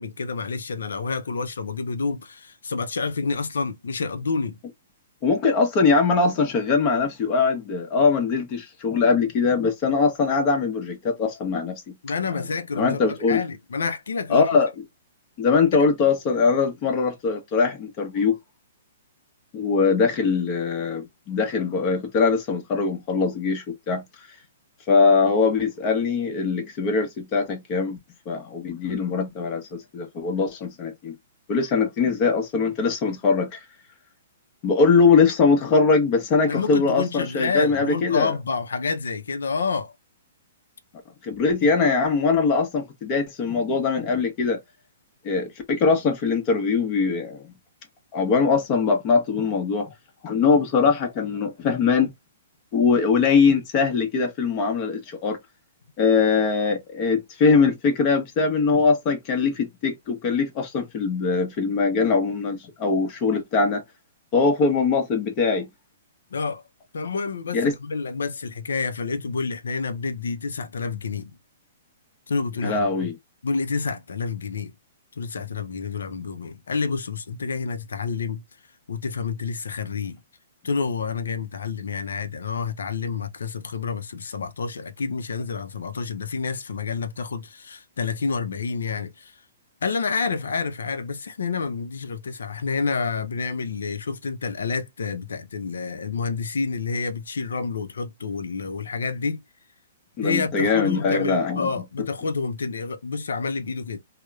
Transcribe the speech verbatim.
من كده معلش انا لو هاكل واشرب واجيب هدوم سبعتاشر ألف جنيه اصلا مش هيقضوني. وممكن اصلا يا عم انا اصلا شغال مع نفسي وقاعد اه ما نزلتش شغل قبل كده، بس انا اصلا قاعد اعمل بروجكتات اصلا مع نفسي. ما انا بذاكر زي ما انت ومظبط بتقول. حالي، ما انا هحكي لك دلوقتي. اه زي ما انت قلت اصلا، انا في مره رحت كنت رايح انترفيو وداخل آه، داخل ب- كنت انا لسه متخرج ومخلص جيش وبتاع، فهو بيسالني الاكسبيرينس بتاعتك كام، ف- وبيديني المرتب على اساس كده، فبقول له اصلا سنتين. بيقول لي سنتين ازاي اصلا وانت لسه متخرج؟ بقول له لسه متخرج بس انا يعني ممكن كخبره تكون اصلا شغال من شغال قبل وكنت كده. ابع وحاجات زي كده اه. خبرتي انا يا عم، وانا اللي اصلا كنت دايس في الموضوع ده من قبل كده. إيه، الفكره اصلا في الانترفيو بي- عقبال ما اصلا بقنعته بالموضوع، ان هو بصراحه كان فهمان وقليل سهل كده في المعامله الاتش ار. تفهم الفكره بسبب ان هو اصلا كان ليه في التك، وكان ليه في- اصلا في الب- في المجال عموما او الشغل بتاعنا، فهو فهم المنصب بتاعي. اه فالمهم يا بس ريت. اكمل لك بس الحكايه، فلقيته بيقول لي احنا هنا بندي تسعة آلاف جنيه. قلت له بتقول يا عم إيه؟ لهوي. بيقول لي تسعة آلاف جنيه. قلت له تسعة آلاف جنيه دول عامل بيهم ايه؟ قال لي بص بص انت جاي هنا تتعلم وتفهم، انت لسه خريج. قلت له هو انا جاي متعلم يعني عادي، انا اه هتعلم هكتسب خبره بس بال سبعتاشر اكيد مش هنزل على سبعتاشر، ده في ناس في مجالنا بتاخد تلاتين و40 يعني. قال لي انا عارف عارف عارف بس احنا هنا ما بنديش غير تسعة، احنا هنا بنعمل شفت انت الالات بتاعت ال- المهندسين اللي هي بتشيل رمل وتحط وال- والحاجات دي، ده هي انت جامد بتاخدهم يا تعمل جدع. اه بتاخدهم تنقل. بص عمل لي بايده كده،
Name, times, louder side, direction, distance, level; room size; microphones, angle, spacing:
voice 1, 0.0-4.6 12.0-14.6 15.7-15.8 36.5-39.9 66.3-66.6 66.9-71.4 72.3-72.8 73.4-74.7 75.2-78.4 78.9-80.2 80.6-89.3 89.8-99.4 100.2-104.0, left 4 dB, 90° left, 0.5 m, -28 dB
voice 2, 5.2-11.9 12.3-12.4 12.8-13.4 14.3-14.8 15.4-18.4 19.5-24.0 24.9-28.0 28.3-31.1 31.5-33.6 34.6-38.3 41.2-44.6 45.2-47.5 48.1-49.9 50.2-52.1 52.7-55.4 56.0-63.8 64.3-65.7 67.5-67.7 72.6-73.1 100.2-101.7, left 4 dB, 35° left, 0.8 m, -22 dB
2.8 x 2.1 x 2.3 m
hypercardioid pair, 145°, 0 cm